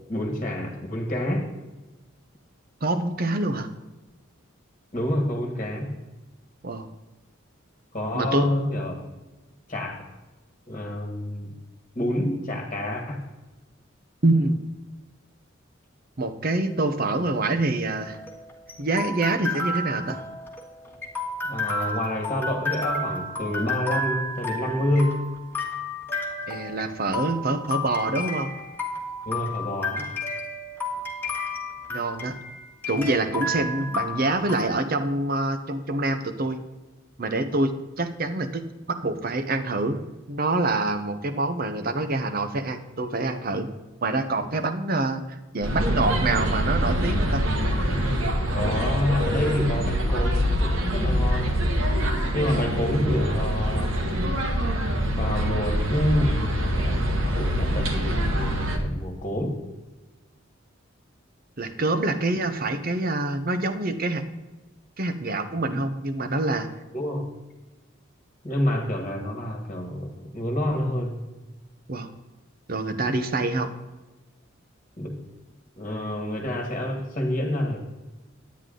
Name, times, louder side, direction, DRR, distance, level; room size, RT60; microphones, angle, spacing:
voice 1, 0.1-1.5 4.9-6.0 7.9-9.0 9.7-10.0 10.7-11.5 11.9-13.2 21.4-25.3 29.3-30.1 48.5-51.6 52.3-54.0 55.2-59.6 66.9-67.3 68.4-71.2 75.0-75.2 75.7-77.8, left 1 dB, 30° left, 1 dB, 1.6 m, -28 dB
voice 2, 2.8-3.7 6.6-6.9 8.1-8.5 14.2-14.6 16.2-18.2 18.8-20.2 26.5-28.5 31.9-32.3 32.9-36.6 37.2-38.6 38.9-40.0 40.3-43.7 44.0-47.4 61.6-64.2 65.0-66.7 71.9-72.1 72.7-73.7, right 2 dB, 45° right, 8 dB, 0.8 m, -26 dB
sound 1, 18.0-34.7, left 2 dB, 10° left, 1.5 m, -32 dB
sound 2, 45.6-58.8, equal, 80° right, 1.5 m, -25 dB
9.9 x 9.4 x 3.8 m, 1.1 s
head